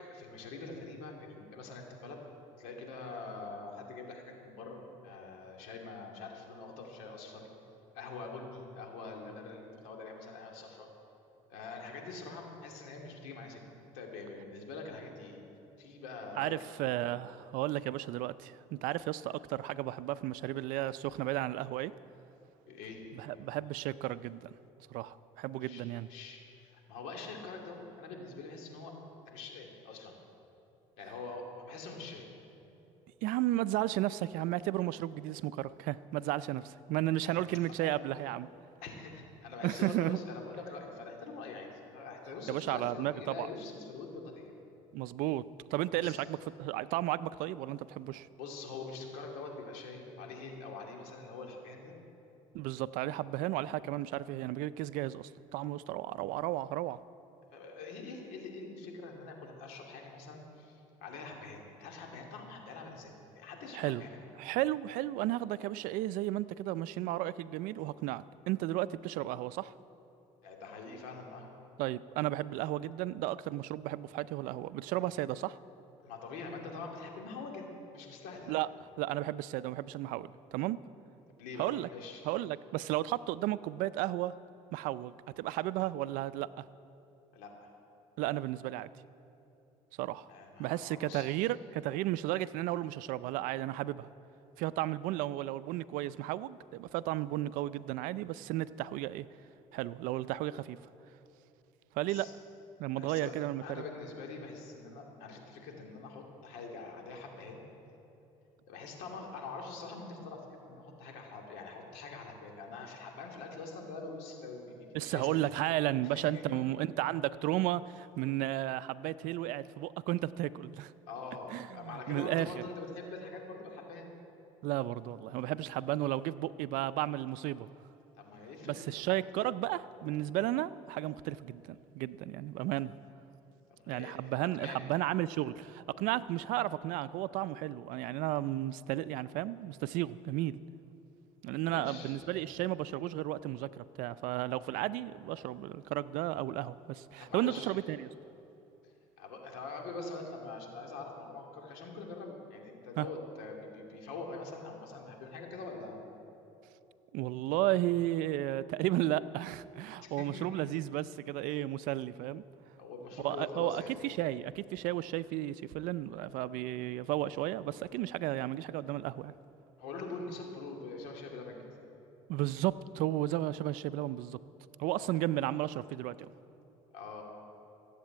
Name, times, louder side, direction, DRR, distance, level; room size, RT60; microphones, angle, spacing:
voice 1, 0.1-2.2 2.6-7.5 7.9-10.9 11.5-13.6 13.9-15.4 15.8-16.6 16.8-17.1 22.7-23.1 25.6-25.8 26.1-28.9 29.3-30.1 31.0-32.3 37.3-37.5 37.8-38.0 38.8-44.5 45.9-46.2 48.4-51.9 57.5-64.3 70.4-71.5 76.0-77.7 77.9-78.6 81.4-82.2 87.3-87.7 90.3-91.3 102.1-102.3 103.0-103.3 103.6-107.6 108.7-115.4 116.1-116.6 121.1-124.1 128.2-129.2 133.8-134.1 134.6-134.9 141.6-142.2 147.2-147.8 149.2-156.0 160.0-160.6 162.8-163.9 169.8-171.6 175.0-175.2 176.9-177.2, left 3 dB, 85° left, 1 dB, 2.5 m, -44 dB
voice 2, 16.4-21.9 23.1-24.5 24.9-26.1 33.2-38.5 39.6-40.2 42.5-43.5 44.9-45.4 45.7-48.3 52.5-57.0 63.7-64.0 64.4-69.7 71.8-75.6 78.5-78.7 79.0-80.8 81.6-81.9 82.2-84.3 84.7-86.7 88.2-88.9 90.0-90.3 90.6-94.1 94.6-99.3 99.7-100.8 101.9-102.3 102.8-103.8 114.9-120.9 121.5-122.6 124.6-127.7 128.6-132.9 133.9-140.6 141.4-148.1 153.0-153.1 157.1-162.4 163.2-169.3 172.3-174.4 174.8-176.3, right 15 dB, 80° right, 17 dB, 0.4 m, -33 dB
15.0 x 8.3 x 8.8 m, 2.9 s
supercardioid pair, 95°, 14 cm